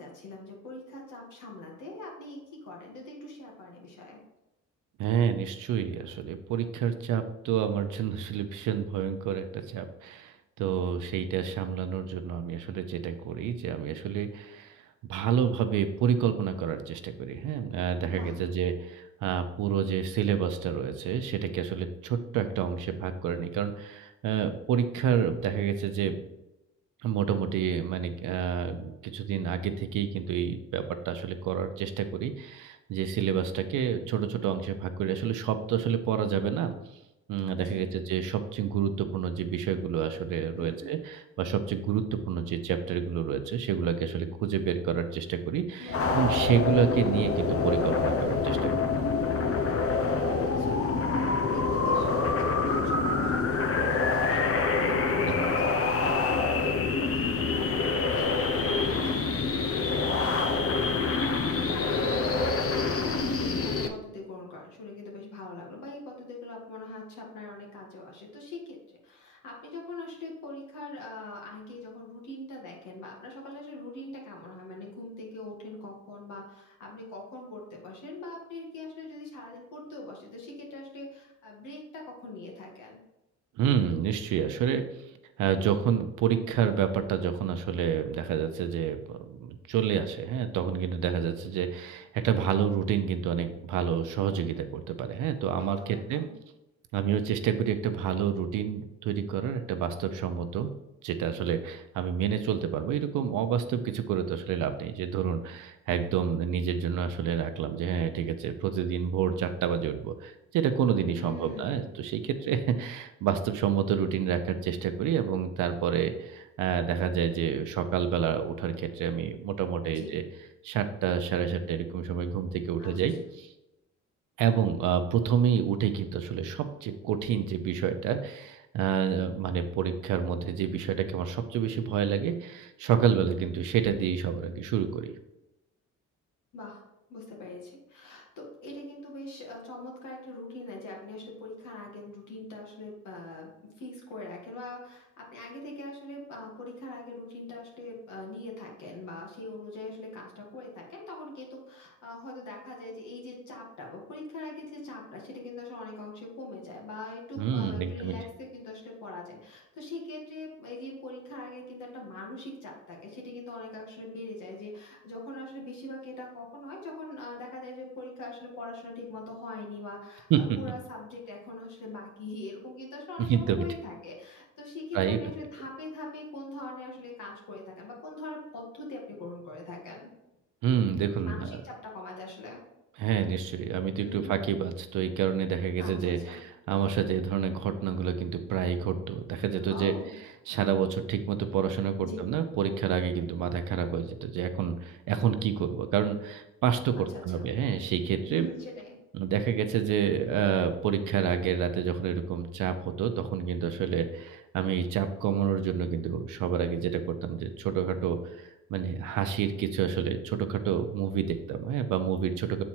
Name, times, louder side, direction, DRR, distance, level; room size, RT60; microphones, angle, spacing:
voice 1, 0.0-4.2 10.6-10.9 18.1-18.3 37.6-37.8 40.5-40.9 45.8-46.6 50.4-56.7 57.0-83.0 95.6-96.3 111.2-111.9 119.9-120.2 122.8-122.9 136.5-136.8 137.1-143.5 143.8-180.1 181.2-182.6 184.0-184.3 185.8-186.4 189.7-190.1 192.0-192.2 197.0-197.5 198.3-199.0, left 2 dB, 75° left, -1 dB, 2.2 m, -42 dB
voice 2, 5.0-14.8 15.1-26.2 27.0-36.7 37.3-48.8 55.2-55.3 83.6-84.8 85.4-96.2 96.9-100.7 101.0-120.2 120.6-123.5 124.4-135.1 157.4-158.2 170.3-170.6 173.2-173.6 174.9-175.3 180.6-181.6 183.0-189.9 190.5-198.5 199.1-212.6, right 8 dB, 90° right, 9 dB, 0.7 m, -29 dB
sound 1, 45.9-63.9, left 4 dB, 50° left, 0.9 m, -26 dB
7.1 x 4.3 x 4.5 m, 0.94 s
cardioid pair, 90°, 30 cm